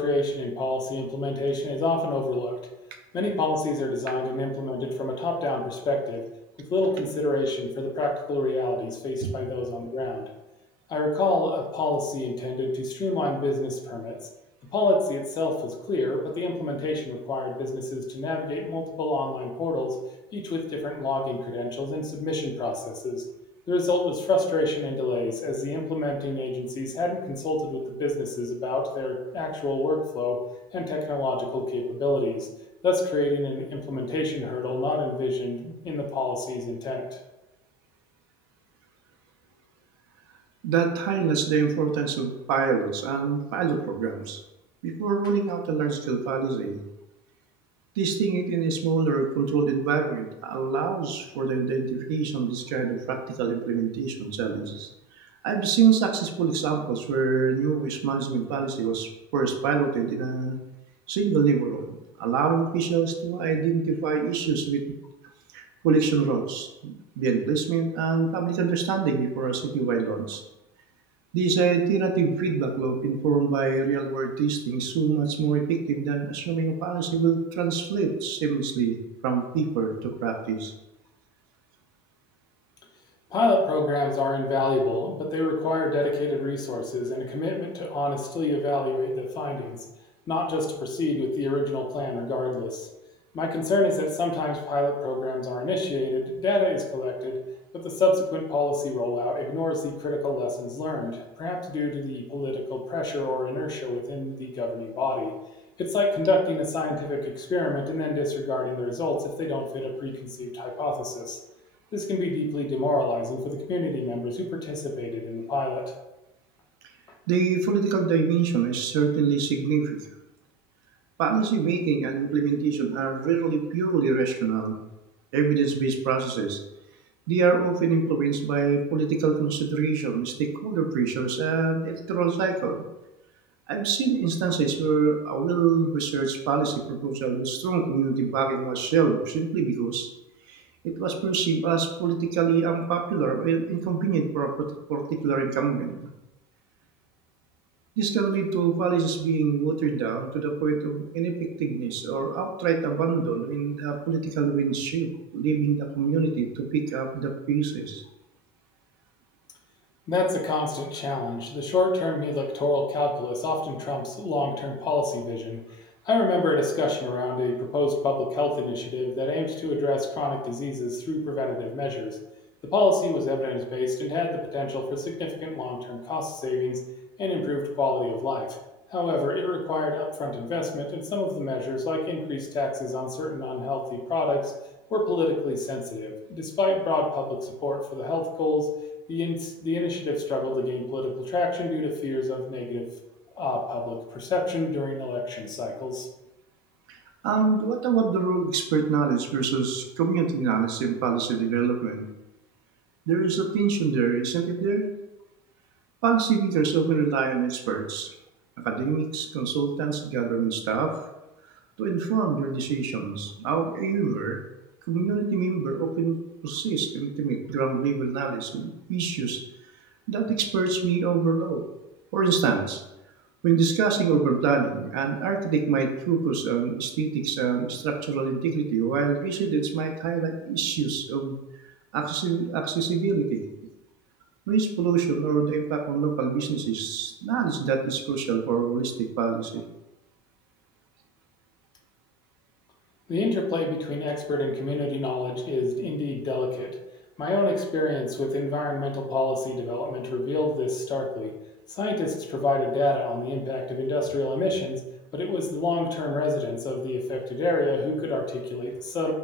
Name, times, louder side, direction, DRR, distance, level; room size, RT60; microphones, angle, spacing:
voice 1, 0.0-2.6 3.1-6.2 6.6-10.3 10.9-14.2 14.7-20.0 20.3-23.2 23.7-30.4 30.7-32.5 32.8-37.2 83.3-89.8 90.3-92.9 93.3-97.4 97.7-105.3 105.8-111.4 111.9-115.8 160.1-172.2 172.7-176.8 177.2-178.5 178.9-184.5 184.9-188.7 189.1-192.9 193.4-196.1 243.1-246.7 247.2-251.3 251.7-254.8 255.1-259.1, left 2 dB, 35° left, 2 dB, 0.5 m, -27 dB
voice 2, 40.6-44.4 44.8-46.8 48.0-54.9 55.2-60.6 61.1-64.8 65.5-70.4 71.3-79.0 79.2-80.7 117.3-120.1 121.2-124.8 125.3-126.6 127.3-132.8 133.7-140.1 140.5-145.9 148.0-158.0 196.9-197.0 197.2-202.0 203.1-204.9 206.0-208.1 208.6-210.9 211.8-214.4 214.9-216.2 216.4-219.4 220.1-221.6 222.1-222.8 223.4-231.4 231.9-233.4 234.5-239.6, right 6 dB, 75° right, 4 dB, 0.4 m, -25 dB
2.8 x 2.2 x 2.2 m, 0.98 s
hypercardioid pair, 80°, 12 cm